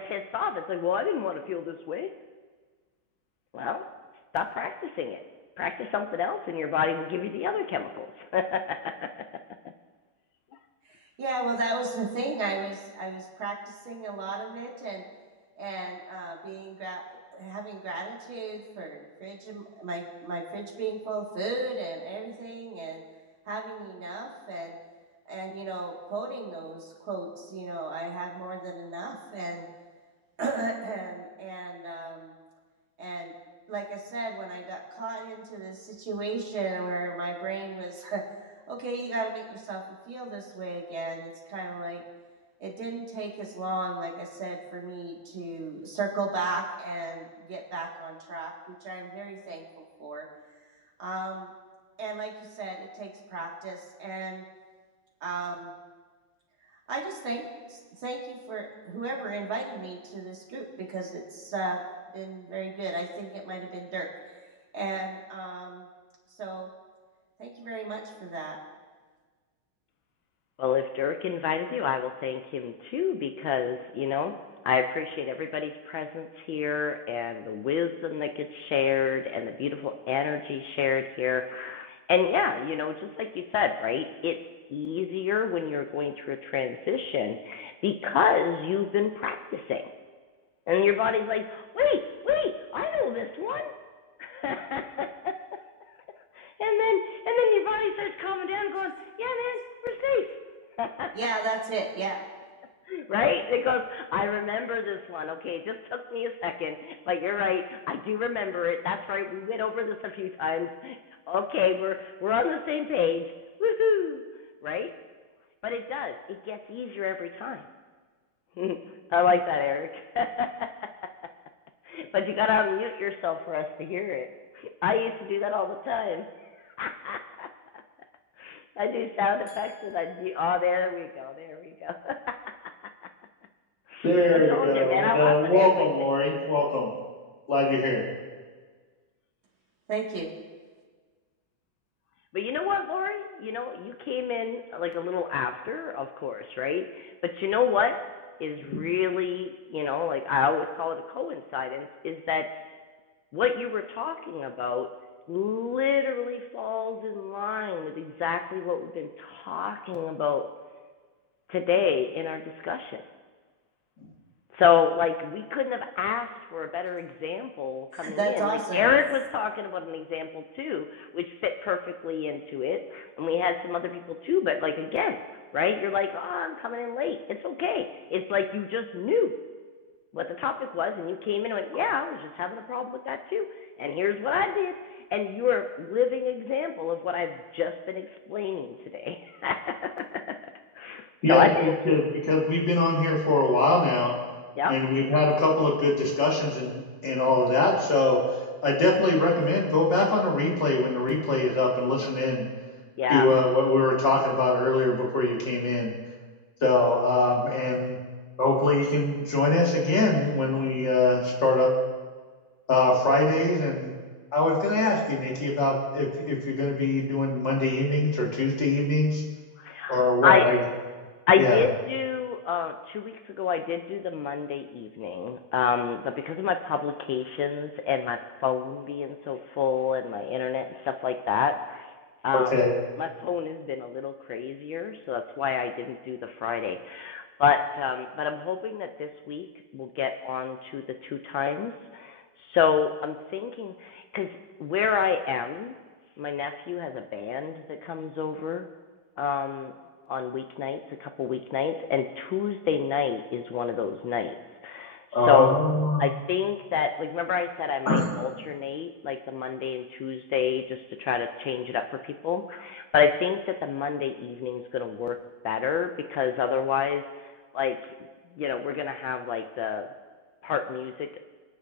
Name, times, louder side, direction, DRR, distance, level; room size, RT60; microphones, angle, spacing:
voice 1, 0.0-2.1 3.5-3.8 4.3-5.2 5.6-9.2 70.6-74.3 74.6-84.4 84.7-89.8 90.7-93.7 94.2-95.4 96.3-98.9 99.2-100.3 100.8-101.1 102.9-111.0 111.3-113.2 113.6-114.2 114.6-114.9 115.6-117.6 118.6-118.8 119.1-120.9 121.9-124.3 124.5-126.2 126.8-127.5 128.4-132.4 133.9-135.9 142.3-148.0 148.4-152.5 153.3-154.9 155.3-160.5 161.5-163.0 164.5-175.2 175.5-179.3 180.1-183.5 183.8-190.4 190.8-192.0 194.6-194.8 203.0-203.3 219.6-220.5 221.3-231.9 232.2-232.6 233.0-239.5 239.7-245.7 246.2-248.6 249.2-249.7 250.1-254.3 254.6-255.6 256.0-265.2 265.4-267.0 267.5-267.8 268.3-269.9 270.4-271.1, left 8 dB, 75° left, 8 dB, 1.3 m, -28 dB
voice 2, 10.9-15.0 15.6-23.0 23.5-24.8 25.3-29.7 30.4-32.3 33.0-33.3 33.7-42.0 42.6-50.3 51.0-51.5 52.0-54.4 55.2-55.7 56.9-57.4 57.7-61.8 62.1-64.1 64.7-65.8 66.4-66.7 67.4-68.6 101.1-102.2 139.9-140.3 167.9-168.9, right 3 dB, 75° right, -2 dB, 2.8 m, -34 dB
voice 3, 134.0-136.9 137.5-138.0 191.2-194.1 194.7-202.4 203.1-205.9 206.6-208.0 208.4-211.7 212.7-213.9 214.3-219.2 219.9-220.6 221.4-221.6 232.3-232.7 255.1-256.1 257.9-258.1, left 2 dB, 60° left, -2 dB, 2.5 m, -23 dB
26.5 x 9.9 x 2.6 m, 1.4 s
omnidirectional pair, 2.3 m